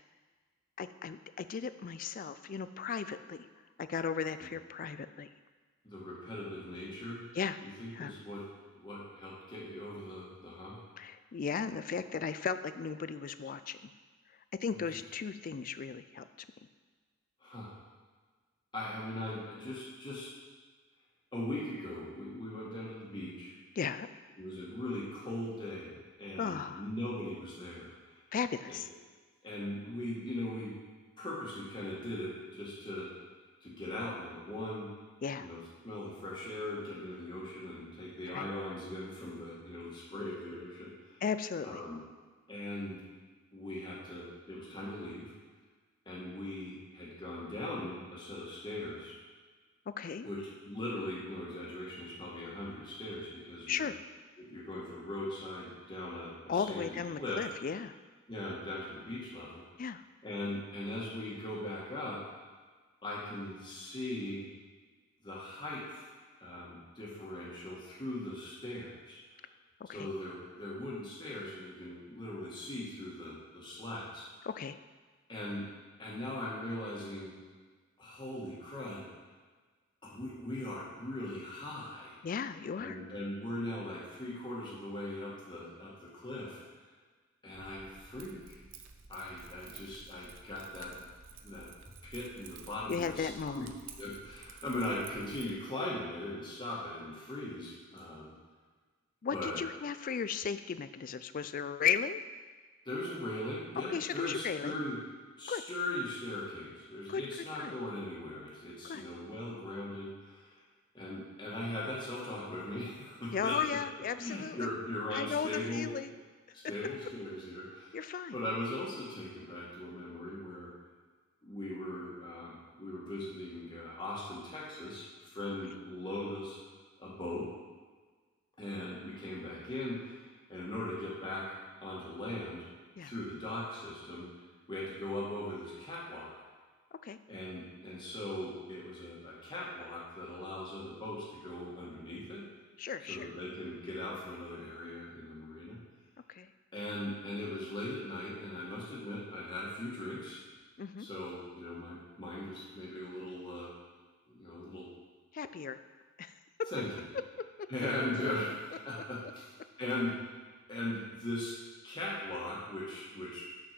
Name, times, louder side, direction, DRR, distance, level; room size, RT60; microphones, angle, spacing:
voice 1, 0.8-3.5 3.8-5.3 7.3-7.6 7.9-8.1 11.0-13.9 14.6-16.5 23.8-24.1 26.4-26.9 28.3-28.9 35.2-35.5 38.3-38.5 41.2-41.8 49.9-50.3 53.7-54.0 56.5-58.0 59.8-60.0 69.9-70.1 74.4-74.8 82.2-83.0 92.9-93.7 99.2-102.2 103.9-104.8 105.5-105.6 107.1-107.2 107.6-107.7 108.8-109.0 113.3-114.7 115.1-116.1 117.9-118.4 133.0-133.1 136.9-137.2 142.8-143.3 146.3-146.5 150.8-151.1 155.3-155.8 156.2-156.3, left 6 dB, 40° left, 13 dB, 0.3 m, -36 dB
voice 2, 5.8-7.3 7.6-8.4 8.7-10.8 14.7-14.8 17.4-17.7 18.7-20.3 21.3-23.6 24.4-28.2 28.7-28.8 29.4-30.7 31.2-33.1 33.6-34.9 35.4-41.2 41.6-42.0 42.5-43.0 43.5-45.3 46.1-49.1 50.2-50.4 50.6-53.9 54.4-57.4 58.3-59.6 60.2-62.2 63.0-64.4 65.2-66.1 66.4-69.2 69.9-74.3 75.3-75.6 76.0-77.3 78.0-79.0 80.0-82.2 82.8-86.6 87.4-88.6 89.1-91.1 91.4-91.7 92.0-93.6 94.0-98.3 99.3-99.6 102.9-105.0 105.4-110.5 110.9-113.5 114.2-115.9 116.5-118.0 118.3-120.7 121.4-126.6 127.0-127.5 128.6-132.7 133.0-134.3 134.7-136.3 137.3-142.4 143.1-145.8 146.7-150.4 151.0-153.7 154.3-154.9 156.7-157.0 157.7-160.1 160.7-161.6 161.8-163.5, left 1 dB, 20° left, -6 dB, 1.9 m, -40 dB
Keys jangling, 87.5-95.5, right 6 dB, 60° right, 0.6 m, -53 dB
6.2 x 6.0 x 6.1 m, 1.4 s
head